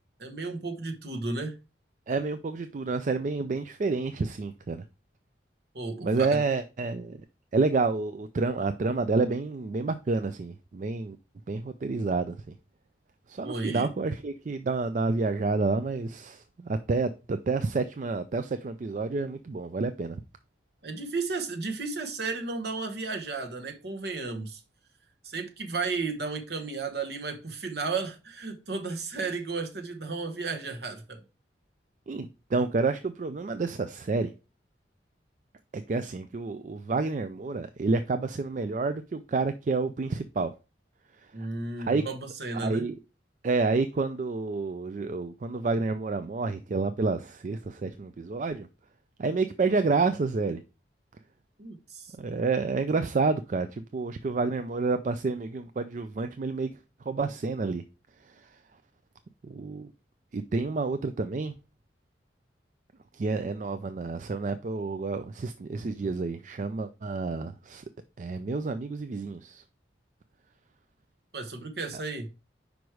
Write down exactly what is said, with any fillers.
É meio um pouco de tudo, né? É meio um pouco de tudo, é uma série bem, bem diferente, assim, cara. Pô, Mas va- é, é, é legal, o, o trama, a trama dela é bem, bem bacana, assim, bem, bem roteirizada, assim. Só no pô, final que e- eu achei que dá uma, dá uma viajada lá, mas até, até a sétima, até o sétimo episódio é muito bom, vale a pena. é difícil, a- difícil a série não dar uma viajada, né? Convenhamos. Sempre que vai dar uma encaminhada ali, mas pro final ela- toda série gosta de dar uma viajada. Então, cara, eu acho que o problema dessa série é que assim, que o, o Wagner Moura, ele acaba sendo melhor do que o cara que é o principal. Hum, Aí, rouba a cena, né? aí, é, aí quando, quando o Wagner Moura morre, que é lá pela sexta, sétimo episódio, aí meio que perde a graça, sério. Putz. É, é engraçado, cara. Tipo, acho que o Wagner Moura era pra ser meio que um coadjuvante, mas ele meio que rouba a cena ali. O- E tem uma outra também, que é, é nova, na, saiu na Apple agora, esses, esses dias aí. Chama ah, é, Meus Amigos e Vizinhos. Mas sobre o que é essa aí?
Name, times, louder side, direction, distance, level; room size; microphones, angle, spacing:
voice 1, 0.2-1.6 5.7-6.4 13.4-13.9 20.8-24.6 25.2-31.2 41.3-42.9 51.6-52.1 71.3-72.3, right 3 dB, 60° right, 1.1 m, -33 dB
voice 2, 2.1-4.8 6.0-7.2 7.5-11.2 11.5-12.4 13.3-20.2 32.1-34.3 35.7-40.5 41.4-41.5 41.9-42.0 42.5-43.0 43.4-48.7 49.2-50.6 52.2-56.7 57.1-57.8 59.4-59.9 60.3-61.5 63.1-67.8 68.2-69.6, right 3 dB, 40° right, 0.3 m, -29 dB
5.2 x 4.7 x 4.7 m
head